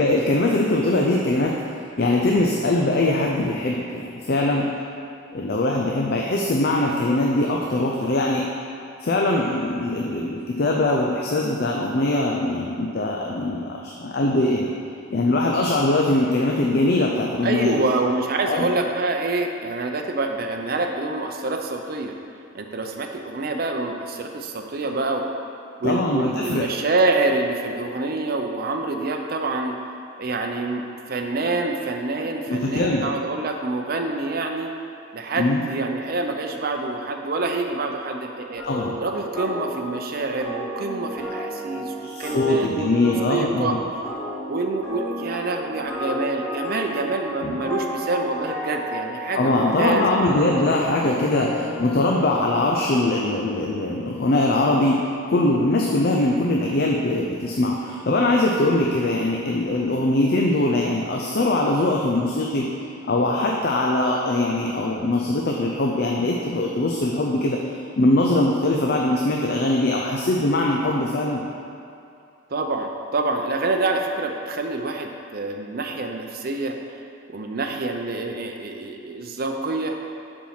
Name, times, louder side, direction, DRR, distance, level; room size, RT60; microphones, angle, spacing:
voice 1, 0.0-1.6 2.0-4.7 5.3-8.5 9.0-14.7 15.1-17.7 18.4-18.7 25.8-26.7 32.5-33.1 35.4-35.6 38.6-38.9 42.0-43.8 47.4-47.6 49.3-62.7 63.1-67.6 68.0-71.4, left 2 dB, 55° left, -1 dB, 0.5 m, -22 dB
voice 2, 17.4-22.1 22.5-25.2 25.8-29.8 30.2-34.7 35.1-38.6 39.0-43.7 44.5-50.2 72.5-76.8 77.3-80.0, right 2 dB, 50° right, 3 dB, 0.6 m, -26 dB
sound 1, 38.6-53.2, equal, 15° left, 1.3 m, -33 dB
7.2 x 4.4 x 5.7 m, 2.6 s
head